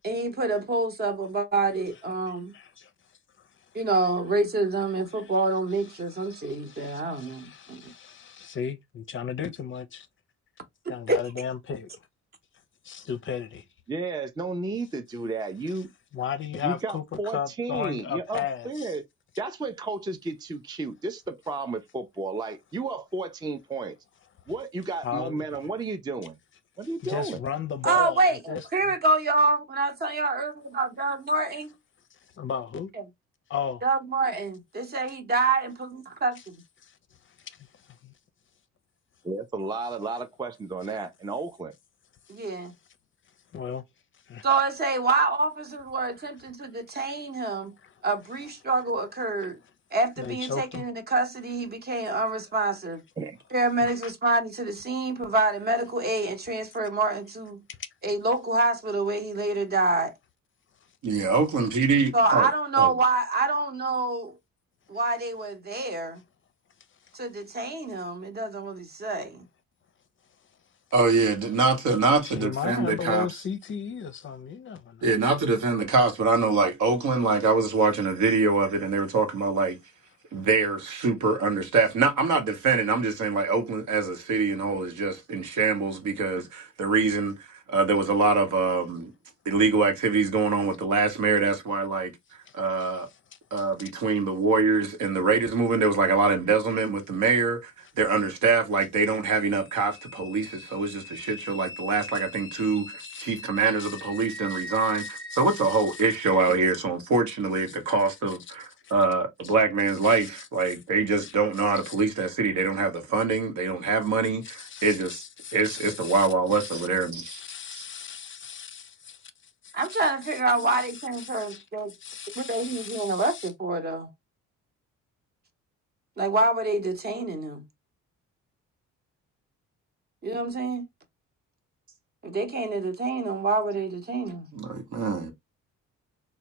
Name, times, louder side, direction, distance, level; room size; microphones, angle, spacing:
voice 1, 0.0-2.5 3.7-7.9 11.1-11.2 27.8-31.7 33.8-36.5 42.3-42.7 44.4-47.7 48.0-49.6 49.9-53.0 53.5-57.6 58.0-60.1 62.1-64.3 64.9-66.2 67.1-69.5 119.7-121.9 122.4-124.1 126.2-127.6 130.2-130.8 132.2-134.5, right 3 dB, 30° right, 0.8 m, -26 dB
voice 2, 2.3-2.9 6.3-10.1 10.9-11.9 12.8-13.6 16.1-18.9 25.0-25.4 27.0-28.9 32.4-32.9 33.5-33.8 36.8-36.9 37.4-37.6 38.0-38.1 43.5-43.8 44.3-44.5 47.8-47.9 50.2-50.9 53.8-54.1 62.2-62.3 72.2-75.4 92.5-93.0 93.6-93.7 103.0-103.2 103.8-103.9 104.5-105.8 107.7-107.8 108.3-108.4 108.8-108.9 109.4-109.5 110.0-110.2 111.2-111.3 111.8-112.0 114.4-116.9 117.2-119.2 119.6-120.0 120.3-120.4 120.8-120.9 121.2-121.6 122.0-123.5, left 7 dB, 40° left, 0.5 m, -35 dB
voice 3, 13.9-15.9 16.6-19.0 19.4-24.0 24.5-26.4 26.8-27.4 39.3-41.7 53.2-53.4, right 3 dB, 15° right, 0.4 m, -33 dB
voice 4, 61.0-62.5 62.8-62.9 70.9-73.3 75.0-79.8 80.3-89.1 89.4-92.1 92.5-93.1 93.5-102.9 103.2-115.2 115.5-117.4 117.7-117.8 134.5-135.3, right 4 dB, 75° right, 1.0 m, -24 dB
sound 1, 99.3-106.4, left 2 dB, 15° left, 0.8 m, -41 dB
3.3 x 2.2 x 2.8 m
cardioid pair, 90°, 30 cm